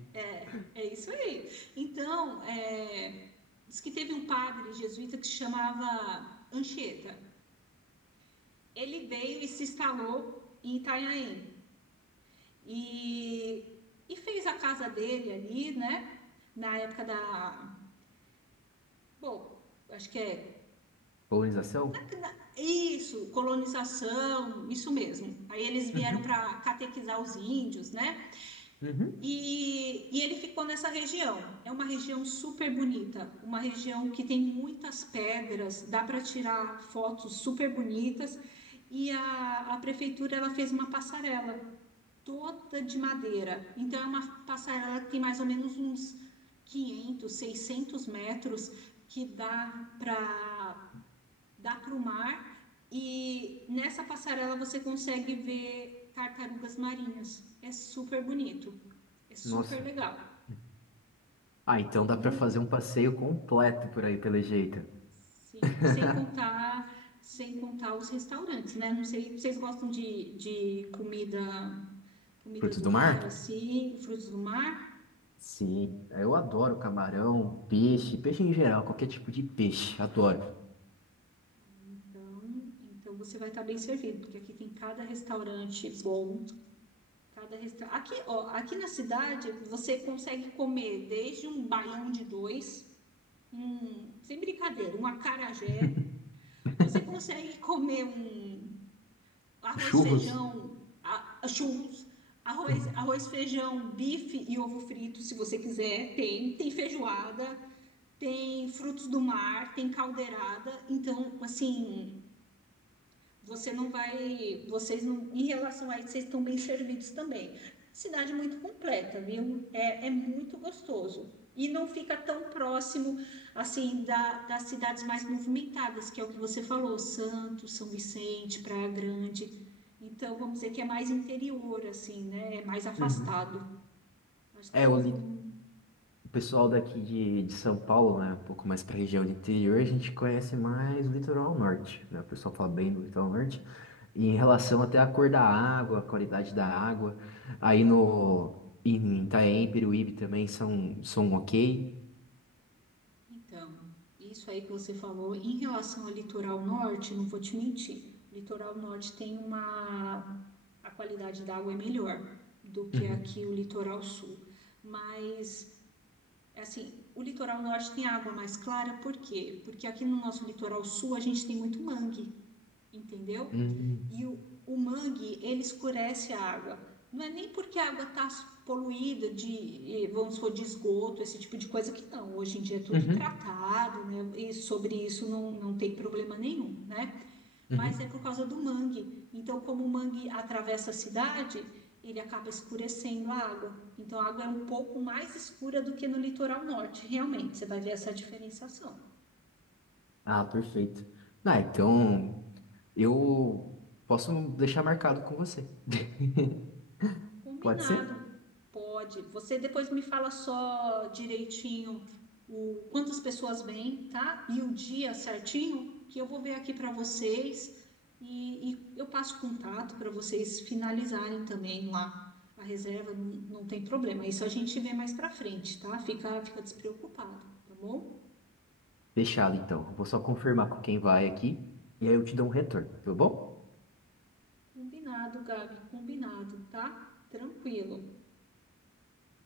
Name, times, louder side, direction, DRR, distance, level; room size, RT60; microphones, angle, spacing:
voice 1, 0.1-3.2 3.7-6.3 6.5-7.2 8.8-10.3 10.6-11.4 12.6-13.6 14.1-16.1 16.6-17.7 19.2-19.5 19.9-20.5 21.9-28.7 29.2-41.6 42.3-46.1 46.7-50.8 51.6-52.4 52.9-55.9 56.1-58.8 59.3-60.2 62.1-62.4 65.5-71.8 72.5-74.9 81.6-86.4 87.4-92.8 93.5-95.9 96.5-98.7 99.6-100.8 101.0-102.0 102.4-107.6 108.2-112.1 113.4-121.3 121.6-129.5 130.0-133.6 134.5-135.5 153.3-153.9 154.2-158.0 158.3-160.3 160.8-162.2 162.6-165.7 166.5-172.3 172.9-173.5 174.1-176.8 177.1-187.2 187.7-189.0 189.3-191.7 192.0-199.0 207.5-208.2 208.7-212.0 212.5-217.7 218.2-222.2 222.6-227.4 227.7-228.1 234.7-237.0 237.3-238.0, right 2 dB, 25° right, 2 dB, 2.4 m, -36 dB
voice 2, 21.3-21.9 25.9-26.2 28.8-29.2 59.4-59.7 61.7-64.8 65.6-66.2 72.6-73.2 75.5-80.4 95.7-96.1 96.6-97.0 99.8-100.3 102.7-102.9 133.0-133.3 134.7-135.2 136.3-148.5 148.8-151.9 162.9-163.2 173.5-174.0 182.9-183.2 187.7-188.0 200.3-200.9 201.4-202.4 203.0-203.7 204.1-206.6 207.0-207.3 207.6-208.0 229.2-231.6 232.0-233.4, left 2 dB, 75° left, 9 dB, 1.5 m, -28 dB
28.5 x 20.0 x 5.9 m, 0.85 s
head